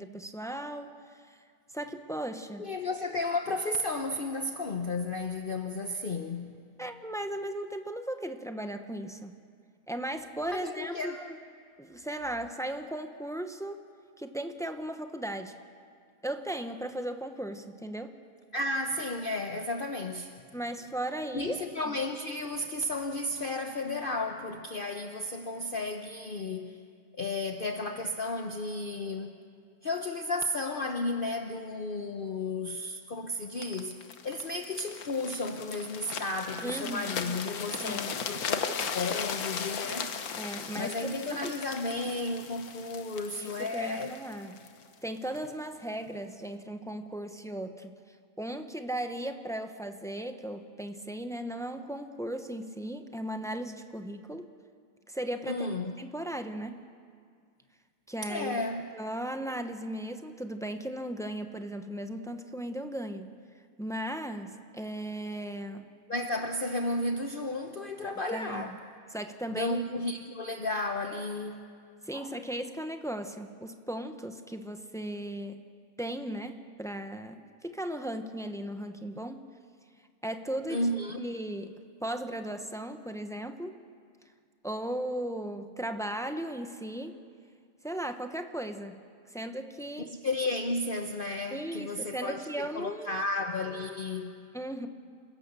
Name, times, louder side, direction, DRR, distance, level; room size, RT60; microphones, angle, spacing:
voice 1, 0.0-1.4 1.7-2.7 6.8-9.4 9.9-11.4 11.8-13.8 14.2-15.5 16.2-18.2 20.5-21.6 21.9-22.0 36.6-37.3 37.8-38.1 40.4-41.5 43.4-44.7 45.0-48.0 48.4-54.5 55.1-55.7 56.0-56.8 58.1-58.6 58.9-63.3 63.8-65.9 68.3-68.8 69.1-69.8 72.0-75.6 76.0-79.4 80.2-80.9 81.2-83.8 84.6-87.2 87.8-89.0 89.3-90.2 91.5-93.2 94.5-94.9, right 1 dB, 5° left, 7 dB, 0.8 m, -37 dB
voice 2, 2.6-6.6 10.5-11.2 18.5-20.3 21.3-26.8 27.2-29.3 29.8-34.0 34.2-40.1 40.7-44.1 55.5-55.9 58.2-58.8 66.1-68.8 69.5-71.6 72.1-72.3 80.7-81.2 90.0-94.4, left 2 dB, 45° left, 5 dB, 1.0 m, -33 dB
sound 1, 33.6-45.5 46.1-46.2, left 6 dB, 90° left, 1.6 m, -37 dB
28.5 x 16.0 x 6.9 m, 2.1 s
omnidirectional pair, 1.5 m